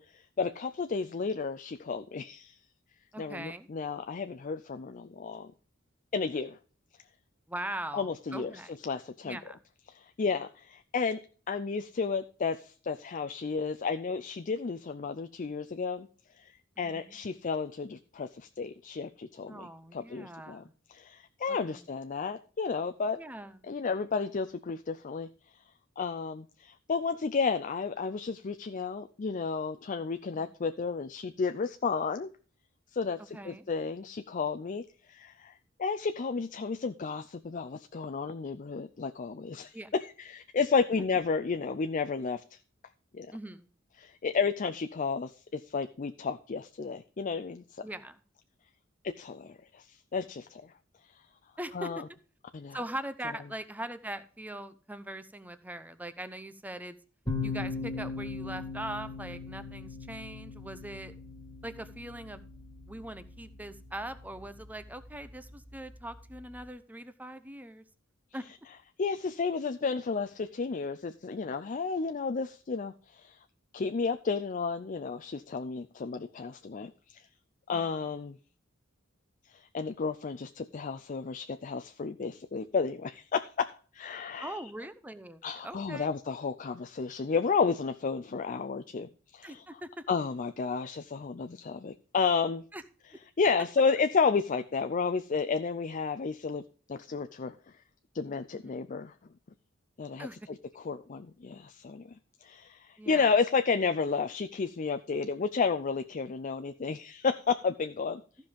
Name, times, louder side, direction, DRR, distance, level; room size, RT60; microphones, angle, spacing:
voice 1, 0.0-2.6 3.2-5.5 6.1-6.6 7.9-9.4 9.9-11.2 11.5-16.1 16.4-20.6 20.9-23.2 23.6-25.6 26.0-32.3 32.9-34.8 35.1-35.5 35.8-42.6 43.1-43.3 44.0-47.8 49.0-50.7 51.1-51.2 51.7-52.0 52.5-52.8 69.0-73.4 73.7-77.3 77.7-78.4 79.5-84.6 85.4-89.6 90.1-92.6 93.4-96.6 96.9-97.6 98.1-99.1 100.0-102.1 102.4-108.2, left 5 dB, 40° left, 9 dB, 0.4 m, -32 dB
voice 2, 3.1-3.7 7.5-8.7 9.2-9.6 16.8-17.2 19.5-20.7 21.5-21.9 23.2-23.7 30.3-30.5 33.3-33.6 39.7-39.9 43.3-43.7 47.8-48.2 51.6-51.9 52.7-57.0 57.4-61.1 61.6-62.4 62.9-67.8 68.3-68.5 77.7-77.9 84.4-86.1 89.4-90.0 92.7-92.8 98.5-98.8 100.2-100.4 103.0-103.3, right 1 dB, 10° right, 11 dB, 0.7 m, -41 dB
sound 1, 57.2-66.7, left 3 dB, 20° left, 1.9 m, -40 dB
14.5 x 5.3 x 5.2 m, 0.41 s
head